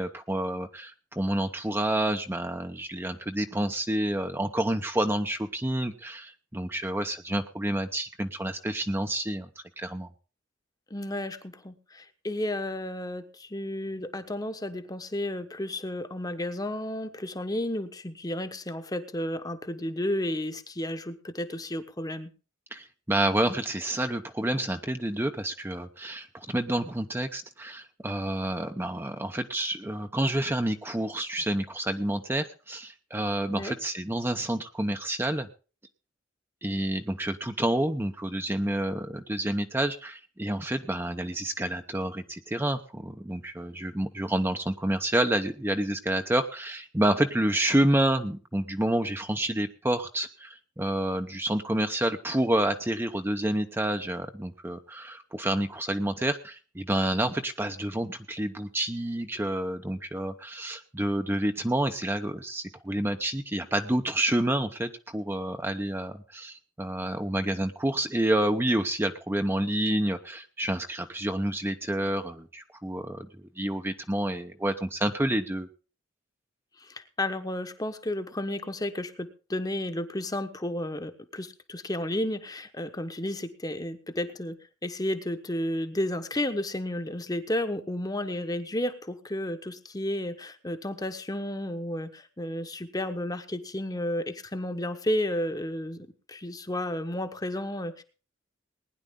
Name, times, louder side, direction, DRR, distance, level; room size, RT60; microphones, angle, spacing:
voice 1, 0.0-9.5 9.8-10.1 22.7-35.5 36.6-73.3 73.6-75.7, right 1 dB, 10° right, 6 dB, 0.8 m, -29 dB
voice 2, 10.9-22.3 33.5-33.7 76.8-84.6 84.8-98.0, left 1 dB, 20° left, 9 dB, 1.2 m, -32 dB
20.0 x 10.5 x 3.7 m, 0.35 s
head